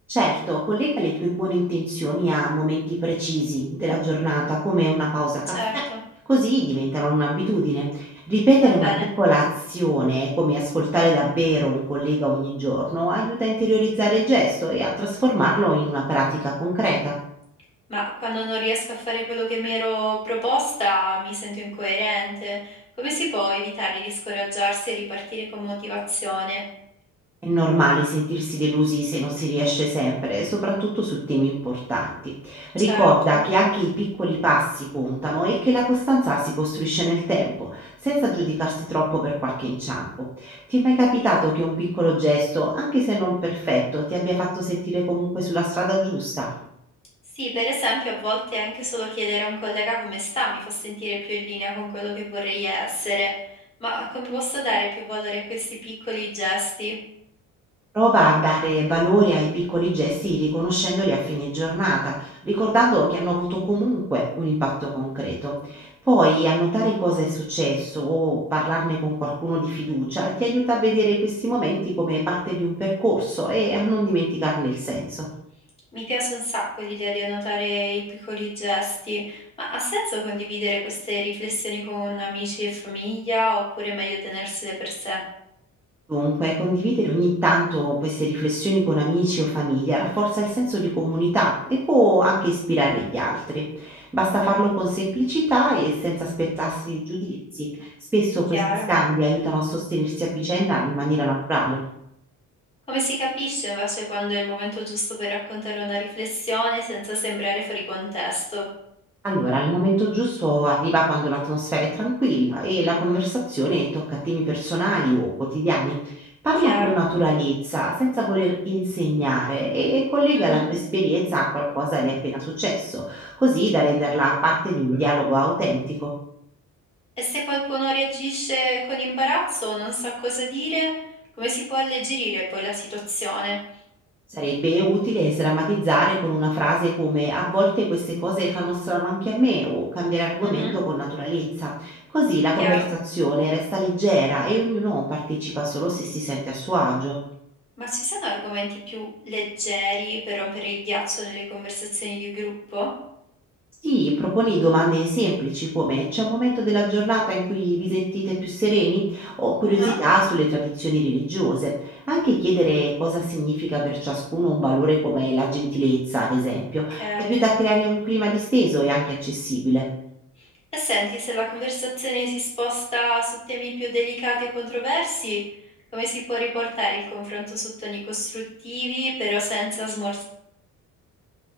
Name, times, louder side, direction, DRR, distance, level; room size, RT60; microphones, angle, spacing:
voice 1, 0.1-5.6 6.3-8.9 9.2-17.2 27.4-46.5 57.9-75.3 86.1-98.6 98.9-101.8 109.2-126.1 134.3-147.2 153.8-169.9, right 1 dB, 5° right, -4 dB, 0.4 m, -22 dB
voice 2, 5.5-6.0 8.6-9.0 17.9-26.6 32.9-33.4 41.2-41.5 47.3-57.0 75.9-85.2 94.5-94.6 98.5-98.9 102.9-108.7 116.6-116.9 120.3-120.7 127.2-130.9 131.4-133.6 140.4-140.7 142.6-142.8 147.8-152.9 159.6-159.9 166.9-167.4 170.4-170.5 170.7-175.4 175.9-180.2, equal, 15° left, -5 dB, 1.3 m, -27 dB
5.7 x 2.4 x 2.5 m, 0.76 s
cardioid pair, 175°, 34 cm